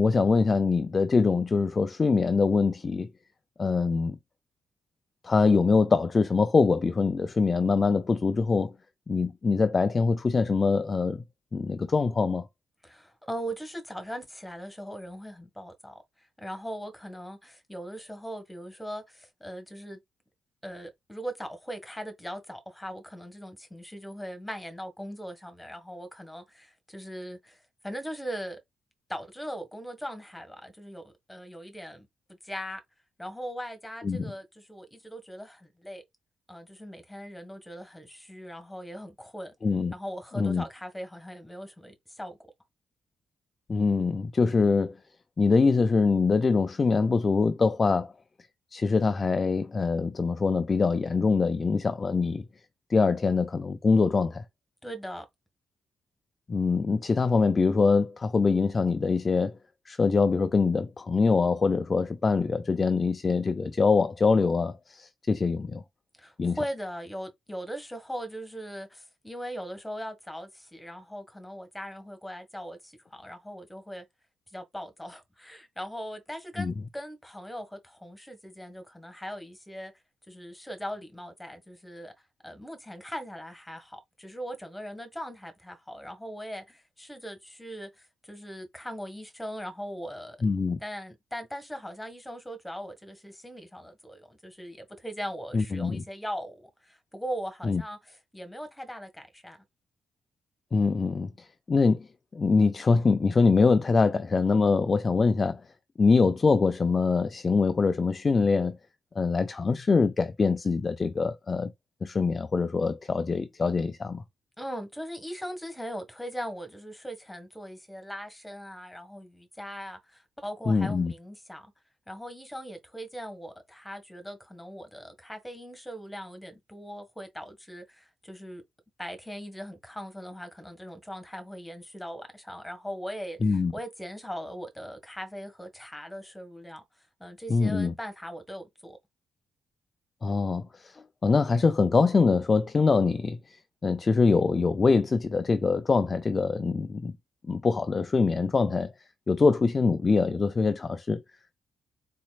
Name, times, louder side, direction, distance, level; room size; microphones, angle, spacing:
voice 1, 0.0-3.1 3.6-4.2 5.2-8.7 9.1-11.2 11.5-12.5 34.0-34.3 39.6-39.9 40.4-40.6 43.7-45.0 45.4-48.1 48.7-52.4 52.9-54.4 56.5-59.5 59.9-65.8 66.4-66.6 76.6-76.7 90.4-90.8 95.5-96.0 97.6-97.8 100.7-102.1 102.3-105.6 106.0-108.8 109.2-111.7 112.0-114.2 120.7-121.1 133.4-133.7 137.5-137.9 140.2-143.6 143.8-147.1 147.5-148.9 149.3-151.2, left 4 dB, 35° left, 0.4 m, -24 dB
voice 2, 12.8-20.0 20.6-28.6 29.1-32.1 32.4-32.8 33.2-36.0 36.5-39.5 39.9-42.4 54.8-55.3 66.2-74.0 74.5-79.9 80.3-82.1 82.4-90.4 90.8-99.6 114.6-121.7 122.1-128.6 129.0-136.8 137.2-139.0, equal, 5° left, 1.6 m, -40 dB
4.2 x 4.2 x 2.4 m
cardioid pair, 85°, 0 cm